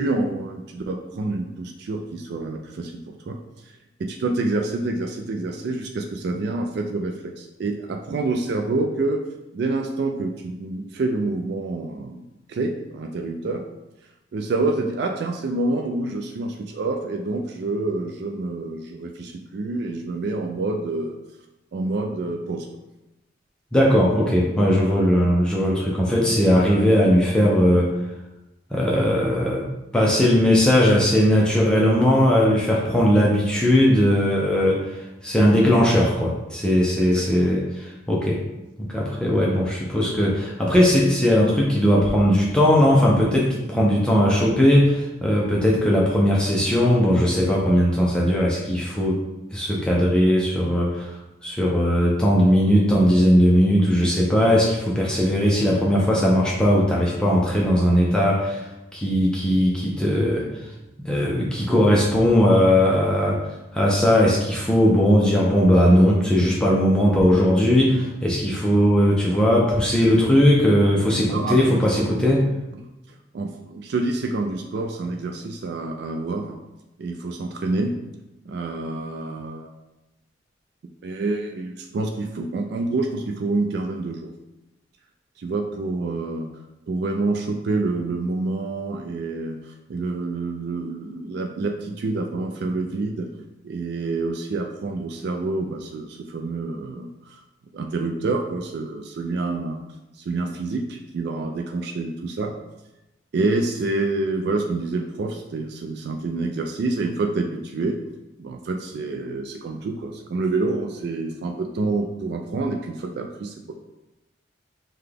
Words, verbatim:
en- tu dois prendre une posture qui soit la plus facile pour toi. Et tu dois t'exercer, t'exercer, t'exercer jusqu'à ce que ça devienne en fait le réflexe. Et apprendre au cerveau que dès l'instant que tu fais le mouvement clé, interrupteur, le cerveau te dit ah tiens, c'est le moment où je suis en switch off et donc je je ne je réfléchis plus et je me mets en mode euh, en mode euh, pause. D'accord, ok. Ouais, je vois le, je vois le truc. En fait, c'est arriver à lui faire euh, euh, passer le message assez naturellement, à lui faire prendre l'habitude. Euh, c'est un déclencheur, quoi. C'est, c'est, c'est. Ok. Donc après, ouais, bon, je suppose que. Après, c'est, c'est un truc qui doit prendre du temps, non? Enfin, peut-être qu'il prend du temps à choper. Euh, peut-être que la première session, bon, je sais pas combien de temps ça dure. Est-ce qu'il faut se cadrer sur euh, sur euh, tant de minutes, tant de dizaines de minutes, ou je sais pas, est-ce qu'il faut persévérer si la première fois ça marche pas ou t'arrives pas à entrer dans un état qui, qui, qui te, euh, qui correspond à, à ça, est-ce qu'il faut, bon, dire, bon, bah non, c'est juste pas le moment, pas aujourd'hui, est-ce qu'il faut, euh, tu vois, pousser le truc, il faut s'écouter, faut pas s'écouter? En- Je te dis, c'est comme du sport, c'est un exercice à, à avoir et il faut s'entraîner. Euh, et je pense qu'il faut, en, en gros, je pense qu'il faut une quinzaine de jours. Tu vois, pour, euh, pour vraiment choper le, le moment et, et le, le- le- la- l'aptitude à vraiment faire le vide et aussi apprendre au cerveau bah, ce, ce fameux euh, interrupteur, quoi, ce, ce lien, ce lien physique qui va déclencher tout ça. Et c'est, voilà ce que me disait le prof, c'était, c'est c'est un, un exercice, et une fois que tu es habitué, bah, en fait, c'est c'est comme tout, quoi. C'est comme le vélo, hein, c'est, il faut un peu de temps pour apprendre, et puis une fois que tu as appris, c'est bon.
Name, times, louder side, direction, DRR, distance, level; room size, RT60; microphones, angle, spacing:
voice 1, 0.0-3.4 4.0-9.2 9.5-13.6 14.3-21.2 21.7-22.7 37.1-37.5 68.0-68.1 71.2-71.6 73.1-76.6 77.0-77.9 78.5-79.8 81.0-84.3 85.4-86.5 86.9-93.3 93.6-97.4 97.7-99.8 100.2-102.5 103.3-108.0 108.4-113.7, right 3 dB, 55° right, 3 dB, 0.3 m, -27 dB
voice 2, 23.7-27.9 28.7-29.6 29.9-38.4 38.8-49.2 49.5-51.2 51.4-58.7 58.9-60.5 61.0-63.4 63.7-72.4, equal, 5° left, -4 dB, 0.5 m, -19 dB
5.7 x 2.3 x 3.3 m, 0.98 s
head